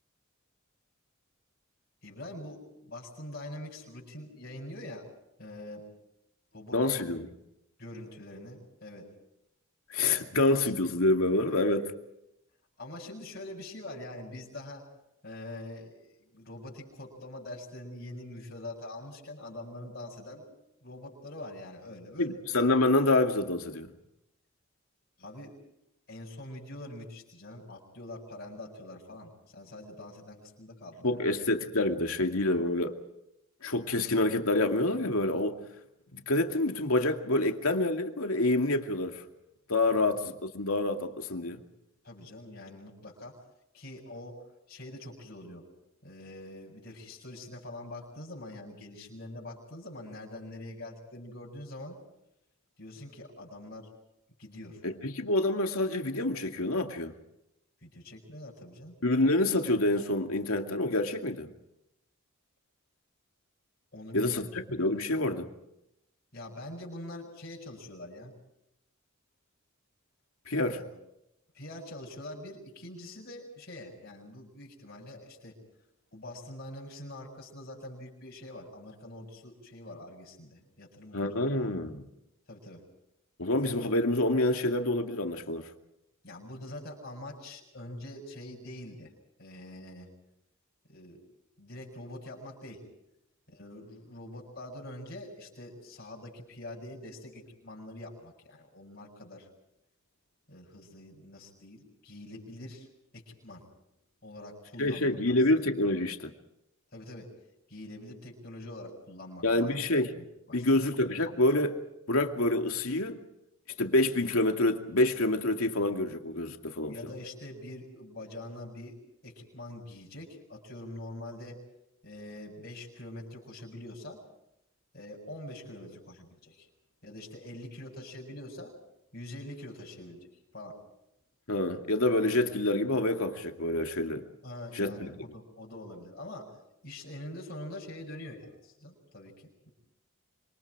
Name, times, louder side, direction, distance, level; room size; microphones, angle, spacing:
voice 1, 2.0-5.1 5.4-5.9 6.5-7.2 7.8-9.1 12.8-14.9 15.2-20.5 20.8-22.4 25.2-25.6 26.1-31.2 42.0-43.4 43.7-45.7 46.0-52.0 52.8-53.9 54.4-54.8 57.8-58.9 63.9-64.5 66.3-68.3 70.6-70.9 71.5-75.6 76.1-81.3 82.5-82.8 86.2-89.1 89.4-90.1 90.9-91.2 91.6-92.8 93.5-99.5 100.5-102.9 103.1-103.6 104.2-105.2 106.9-107.3 107.7-109.8 110.1-110.8 116.9-119.0 119.2-121.6 122.0-124.2 124.9-126.7 127.0-128.8 129.1-130.8 134.4-136.5 136.8-139.7, left 1 dB, 45° left, 7.5 m, -44 dB
voice 2, 6.7-7.3 9.9-11.9 22.2-23.9 31.0-33.0 33.6-35.6 36.1-39.2 39.7-41.6 54.8-57.1 59.0-61.5 64.1-65.5 70.5-70.8 81.1-82.0 83.4-85.7 104.8-106.3 109.4-110.1 110.5-111.8 112.1-113.2 113.8-116.9 131.5-134.2 134.7-135.1, left 2 dB, 80° left, 2.5 m, -27 dB
27.5 x 26.5 x 4.9 m
head